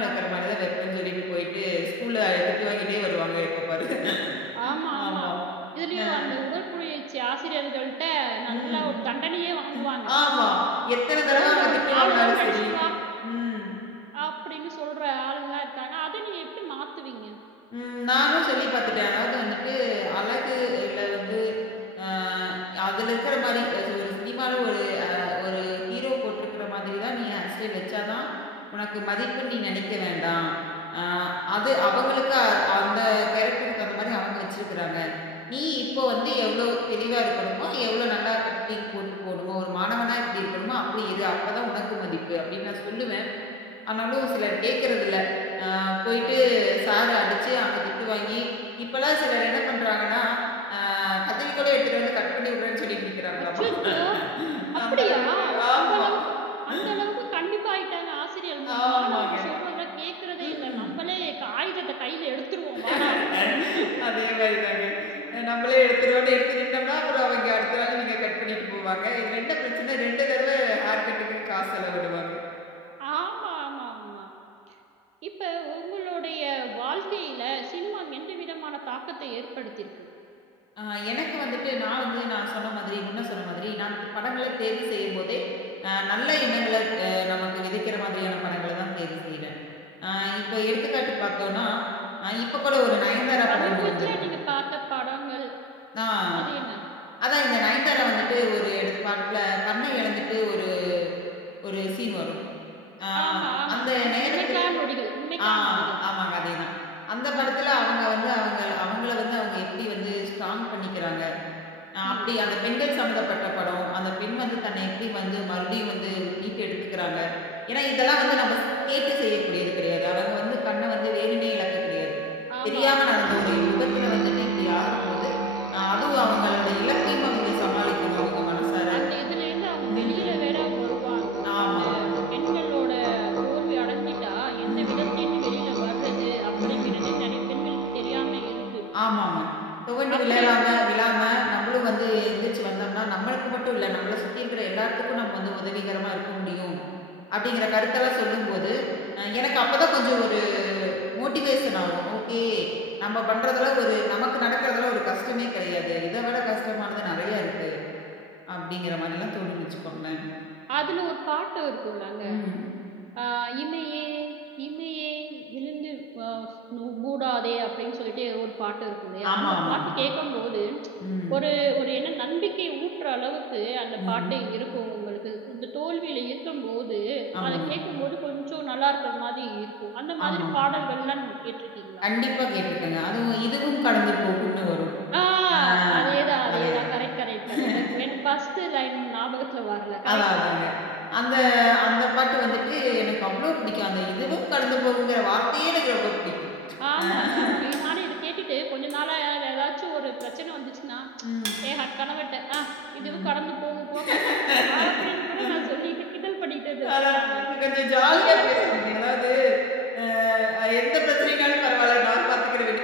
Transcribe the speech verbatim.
இருக்கிற மாரி தான் வைப்பேன்னு சொல்லிட்டு போயிட்டு ஸ்கூல்ல திட்டு வாங்கிட்டே வருவாங்க எப்ப பாரு. ஆமா, ஆமா. ஆமா. அ. இதுலயும் அந்த உடற்புயிற்சி ஆசிரியர்கள்ட்ட நல்லா ஒரு ம். தண்டனையே வாங்குவாங்க. ஆமா. எத்தன தடவ "ஒழுங்கா அவங்க திட்டு நாலு தடவ வாங்கினாலும் சரி. கழிச்சுட்டு வா" ம். அப்படின்னு சொல்ற ஆளுங்கலாம் இருக்காங்க. அத நீங்க எப்படி மாத்துவீங்க? ம். நானும் சொல்லி பார்த்துட்டேன். அதாவது வந்துட்டு அழகு இல்ல வந்து அ அதுல இருக்கிற மாரி ஒரு சினிமால ஒரு அ ஒரு ஹீரோ போட்டிருக்கிற மாதிரி தான் நீ ஹேர் ஸ்டைல் வச்சா தான் உனக்கு மதிப்புன்னு நீ நெனைக்க வேண்டாம். அ அது அவங்களுக்கு அ- அந்த கேரக்டருக்கு தகுந்த மாரி அவங்க வச்சிருக்கிறாங்க. நீ இப்போ வந்து எவ்ளோ தெளிவா இருக்கணுமோ, எவ்ளோ நல்லா கட்டிங் போட்டு போணுமோ, ஒரு மாணவனா எப்படி இருக்கணுமோ அப்படி இரு. அப்பதான் உனக்கு மதிப்பு அப்படின்னு நான் சொல்லுவேன். ஆனாலும் சிலர் கேட்கறதில்ல. அ போயிட்டு சார் அடிச்சு அங்க திட்டு வாங்கி, இப்பலாம் சிலர் என்ன பண்றாங்கன்னா, அ கத்திரிக்கோலே எடுத்துட்டு வந்து கட் பண்ணி விடுறேன்னு சொல்லிட்டு நிக்கிறாங்களாமா. அச்சச்சோ! அந்த அப்படியா? அளவுக்கு அந்த ஆமா. அளவுக்கு அந்த அளவுக்கு கண்டிப்பாயிட்டாங்க ஆசிரியர். மா ஆமாங்க. மாணவர்கள் சொல்றதெல்லாம் கேட்கிறதே இல்ல. ம். நம்பளே காகிதத்த கையில எடுத்துருவோம் வாடா அப்படின்னு. அதே மாரி தாங்க. நம்மளே எடுத்துருவோம்னு எடுத்துக்கிட்டோம்னா, அப்புறம் அவங்க அடுத்த நாள் நீங்க கட் பண்ணிட்டு போவாங்க. இதுல என்ன பிரச்சனை ரெண்டு தடவ ஹேர் கட்டுக்கு காசு செலவிடுவாங்க. ஆமா, ஆமா, ஆமா. இப்ப உங்களுடைய வாழ்க்கையில சினிமா எந்த விதமான தாக்கத்தை ஏற்படுத்தியிருக்கு? ஆ எனக்கு வந்துட்டு நான் வந்து நான் சொன்ன மாதிரி, முன்ன சொன்ன மாதிரி, நான் படங்கள தேர்வு செய்யும்போதே, அ நல்ல எண்ணங்கள அ நமக்கு விதைக்கிற மாதிரியான படங்கள தான் தேர்வு செய்வேன். ஆ இப்ப எடுத்துக்காட்டு பார்த்தோம்னா, அ இப்ப கூட ஒரு நயன்தாரா படம் ஒண்ணு சமீபத்தில வந்திருக்கு. நீங்க பார்த்த படங்கள் ஆ அது என்ன? அதான் இந்த நயன்தாரா வந்துட்டு ஒரு எடுத்துக்காட்டுல கண்ண இழந்துட்டு ஒரு ஒரு சீன் வரும். ஆ ஆமா, ஆமா, அந்த ஆமா. நேரத்துல "இமைக்கா நொடிகள், ஆ இமைக்கா நொடிகள்." ஆமாங்க. அதேதான். அந்த படத்துல அவங்க வந்து அவங்க அவங்கள வந்து அவங்க எப்படி வந்து ஸ்ட்ராங் பண்ணிக்கிறாங்க. அ அப்படி ம். அந்த பெண்கள் சம்மந்தப்பட்ட படம். அந்த பெண் வந்து தன்னை எப்படி வந்து மறுபடியும் வந்து மீட்டு எடுத்துக்கிறாங்க. ஏன்னா இதெல்லாம் வந்து நம்ம கேட்டு செய்யக்கூடியது கிடையாது. அவங்க வந்து கண்ண வந்து வேணும்னே இழக்க கிடையாது. ஆமா, தெரியாம ஆமா. நடந்த ஒரு விபத்துல வந்துட்டு இப்படி ஆகும்போது, அ அதுவும் அவங்களோட இழப்பையும் அவங்க சமாளிக்கணும் அவங்க மனசார. அந்த இதுலேருந்து அவங்க வெளியில ம். வேற வருவாங்க. அந்த ஆமா. பெண்களோட தோல்வி அடைஞ்சிட்டா, எந்த ம். விதத்துலேருந்து வெளியில வர்றது அப்படிங்கிறதே ம். நெறைய பெண்களுக்கு தெரியாம இருக்கு. ஆமாங்க. துவண்டு அப்படி விழலாம விழாம நம்மளும் வந்து எந்திரிச்சு வந்தோம்னா, நம்மளுக்கு மட்டும் இல்ல, நம்மள சுத்தி இருக்கிற எல்லாத்துக்கும் நம்ம வந்து உதவிகரமா இருக்க முடியும். அப்படிங்கிற கருத்தெல்லாம் சொல்லும்போது, அ எனக்கு அப்பதான் கொஞ்சம் ஒரு மோட்டிவேஷன் ஆகும். ஓகே. நம்ம பண்றதெல்லாம் ஒரு நமக்கு நடக்கிறதெல்லாம் ஒரு கஷ்டமே கிடையாது. இத விட கஷ்டமானது நெறைய இருக்கு. அப்படிங்கிற மாரிலாம் தோணும்னு வச்சுக்கோங்களேன். அதுல ஒரு பாட்டு இருக்கும்லங்க. ம். ஆ "இமையே, இமையே விழுந்து அ மூடாதே" அப்படின்னு சொல்லிட்டு ஒரு பாட்டு இருக்கும் இல்லையா? ஆமா, அந்த ஆமாங்க. பாட்டு கேட்கும்போது, ம். ஒரு ஒரு என்ன நம்பிக்கை ஊட்டுற அளவுக்கு அந்த பாட்டு ம். இருக்கும் உங்களுக்கு. இந்த தோல்வியில இருக்கும்போது, அத ஆமாங்க. கேட்கும்போது கொஞ்சம் நல்லா இருக்கிற மாதிரி இருக்கும். அந்த மாதிரி ஆமா. பாடல்கள்லாம் நீங்க கேட்டுருக்கீங்களா? கண்டிப்பா கேட்டுருக்கேங்க. அதுவும் இதுவும் கடந்து போகும்னு வரும். ஆ ஆ அதேதான், அதேதான். அதேதான். Correct, correct, correct. எனக்கு எனக்கு ஃபர்ஸ்ட் லைன் ஞாபகத்துல வரல. அதான் கரெக்ட் தான். அதாங்க. அந்த அந்த பாட்டு வந்துட்டு எனக்கு அவ்ளோ பிடிக்கும். அந்த இதுவும் கடந்து போகுங்கிற வார்த்தையே எனக்கு ரொம்ப பிடிக்கும். அ ஆமாங்க, ஆமாங்க. நானும் இத கேட்டுட்டு கொஞ்ச நாளா ஏதாச்சும் ஒரு பிரச்சனை வந்துச்சுன்னா, ம். என் கணவர்ட்ட, "ஆ இதுவும் ம். கடந்து போகும் போங்க" அப்படின்னு கூட நான் சொல்லிட்டு கிண்டல் பண்ணிட்டு இருந்திருக்கேங்க. அதாவது கொஞ்சம் ஜாலியா பேசணுங்க. அதாவது அ எந்த பிரச்சனைனாலும் பரவால்ல நான் பார்த்துக்கிறேன்.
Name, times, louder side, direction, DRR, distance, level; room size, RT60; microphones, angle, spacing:
voice 1, 0.0-4.3 4.6-5.4 5.9-6.4 8.5-9.0 9.7-12.8 13.2-13.8 17.7-21.6 22.0-28.3 28.7-30.5 30.9-35.1 35.5-43.3 43.9-45.3 45.6-48.5 48.8-50.4 50.7-56.2 56.7-56.9 58.6-59.5 60.4-61.0 62.7-72.4 80.8-85.5 85.8-89.5 90.0-91.8 92.2-94.3 95.9-96.4 97.2-101.1 101.6-102.4 103.0-104.8 105.4-106.7 107.1-111.4 111.9-117.3 117.7-122.2 122.6-125.4 125.7-129.1 129.9-130.4 131.4-132.0 134.6-135.1 136.5-137.0 138.9-139.5 139.9-146.8 147.3-148.9 149.2-152.7 153.0-157.8 158.5-160.3 162.2-162.7 169.2-169.9 171.0-171.4 174.0-174.3 177.3-177.8 180.2-180.6 182.0-184.9 185.5-186.1 186.5-186.9 187.5-187.9 190.0-190.7 191.1-196.5 197.0-197.7 201.2-201.6 203.0-203.3 203.9-204.9 205.4-205.7 206.8-207.1 207.4-209.6 209.9-212.8, left 2 dB, 35° left, 0 dB, 1.4 m, -25 dB
voice 2, 4.5-5.4 5.7-10.1 11.2-13.0 14.1-17.4 53.4-54.2 54.7-56.2 56.7-64.0 73.0-74.3 75.2-80.1 93.5-95.6 96.3-96.8 103.1-106.0 107.3-107.5 112.0-112.3 122.5-123.3 128.9-138.9 140.1-140.9 160.7-162.4 163.2-170.8 171.3-182.0 185.1-190.4 196.6-201.1 201.6-204.2 204.7-207.4 208.1-208.8, right 7 dB, 50° right, 7 dB, 0.5 m, -30 dB
Wind instrument woodwind instrument, 118.2-122.9, equal, 80° left, 0.8 m, -31 dB
Musical instrument, 123.3-138.8, right 5 dB, 25° right, 0.9 m, -28 dB
sound 1, 196.4-203.5, right 4 dB, 80° right, 1.0 m, -41 dB
8.3 x 4.8 x 5.4 m, 2.8 s
hypercardioid pair, 80°, 14 cm